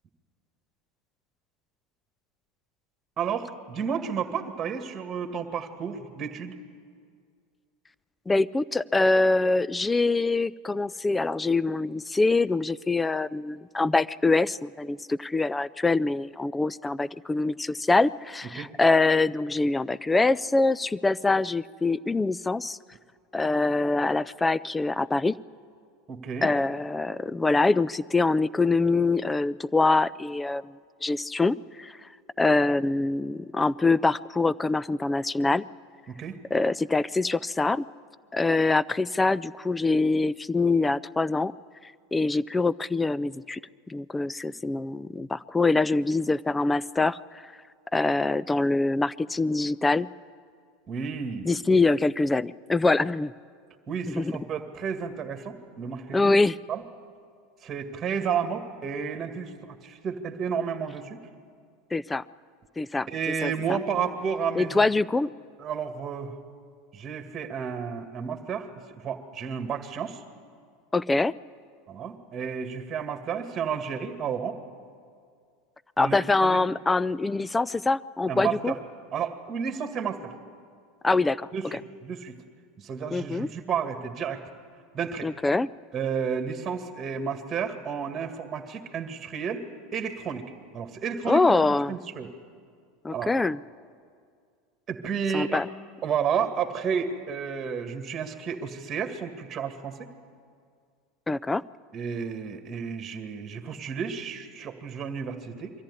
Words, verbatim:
Alors, dis-moi, tu m'as pas détaillé sur euh, ton parcours d'études. Bah écoute, euh, j'ai commencé, alors j'ai eu mon lycée, donc j'ai fait euh, un bac E S, donc ça n'existe plus à l'heure actuelle, mais en gros c'était un bac économique social. Ok. Euh, donc j'ai eu un bac E S. Suite à ça, j'ai fait une licence euh, à la fac euh, à Paris. Ok. Euh, voilà, et donc c'était en économie, euh, droit et euh, gestion, euh, un peu parcours commerce international. Ok. Euh, c'était axé sur ça. Euh, après ça, du coup, j'ai fini il y a trois ans et j'ai plus repris euh, mes études. Donc, euh, ça, c'est mon, mon parcours. Et là, je vise faire un master euh, dans le marketing digital Oui. d'ici euh, quelques années. Voilà. Oui, ça, ça peut être très intéressant, le marketing Oui. digital. C'est très à la mode et l'intelligence artificielle est énormément dessus. C'est ça. C'est ça. C'est ça. Et C'est moi, ça. par rapport à Et mes... toi, du coup? Alors, euh, j'ai fait un, un master, enfin, j'ai eu un bac sciences, Ok. voilà, et j'ai fait un master ici en Algérie, à Oran, en Alors, t'as fait électronique. un, un- une licence, c'est ça? En Un quoi, du coup? master. Alors, une licence et master. Ah oui, d'accord. De Ok. suite, de suite. C'est-à-dire que je ne me Mhm. suis pas arrêté, direct, d'un trait. Ok. Euh, licence et master en informatique industrielle électronique. Alors, c'est électronique et informatique Oh, industrielle. ok. Voilà. Et puis, Sympa. voilà, après, euh, je me suis inscrit au C C F, Centre culturel français, D'accord. et, et j'ai j'ai postulé sur plusieurs universités.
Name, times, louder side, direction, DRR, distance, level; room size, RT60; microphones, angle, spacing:
voice 1, 3.2-6.5 18.5-18.7 26.1-26.5 36.1-36.4 50.9-51.5 53.9-56.2 56.7-56.8 57.6-61.2 63.1-64.8 65.6-66.4 66.9-68.7 69.0-70.2 71.9-74.6 76.0-76.6 78.3-78.8 79.1-80.3 81.5-82.4 82.8-84.4 84.9-85.3 85.9-89.6 89.9-92.3 93.1-93.3 94.9-95.6 96.0-100.1 101.9-105.8, right 7 dB, 30° right, 7 dB, 2.1 m, -31 dB
voice 2, 8.3-22.8 23.3-25.3 26.4-30.8 31.0-32.0 32.4-35.6 36.5-37.8 38.3-41.5 42.1-43.6 43.9-47.5 47.9-50.1 51.5-53.3 54.1-54.3 56.1-56.6 61.9-62.2 62.8-63.1 63.4-63.8 64.6-65.3 70.9-71.3 76.0-78.7 81.0-81.5 83.1-83.5 85.2-85.7 91.3-91.9 93.0-93.6 95.3-95.7 101.3-101.6, left 3 dB, 15° left, 20 dB, 0.4 m, -24 dB
22.5 x 14.5 x 9.8 m, 2.2 s
hypercardioid pair, 85°, 0 cm